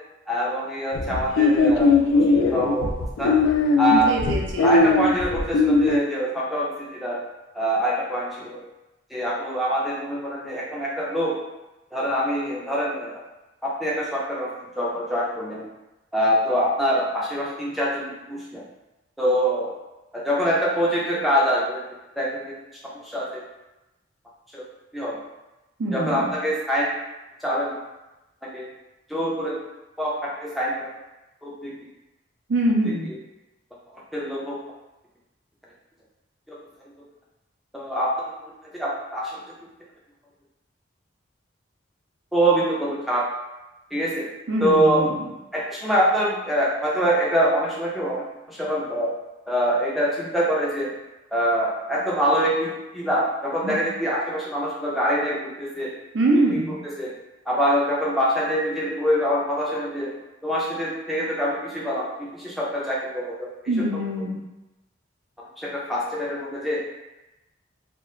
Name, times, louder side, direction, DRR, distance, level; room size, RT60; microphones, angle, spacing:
voice 1, 0.3-3.3 3.8-4.2 4.6-7.2 7.5-8.6 9.1-11.3 11.9-13.1 13.6-14.5 14.8-15.7 16.1-18.7 19.2-19.7 20.1-21.8 22.2-22.5 22.8-23.4 24.5-24.6 24.9-25.2 25.9-26.9 27.4-27.8 28.4-28.7 29.1-29.6 30.0-30.9 31.4-31.7 32.8-32.9 34.1-34.6 36.5-36.6 37.7-38.1 38.7-39.6 42.3-43.2 43.9-44.3 44.6-45.0 45.5-49.1 49.5-50.9 51.3-55.9 56.3-57.1 57.5-60.1 60.4-63.8 65.6-66.8, equal, ahead, -6 dB, 0.4 m, -24 dB
sound 1, 1.0-6.0, left 3 dB, 85° left, 0.3 m, -19 dB
voice 2, 3.9-4.8 25.8-26.3 32.5-33.1 44.5-45.2 53.6-53.7 56.1-56.8 63.7-64.4, right 1 dB, 65° right, -1 dB, 0.5 m, -24 dB
2.3 x 2.1 x 3.0 m, 1.0 s
head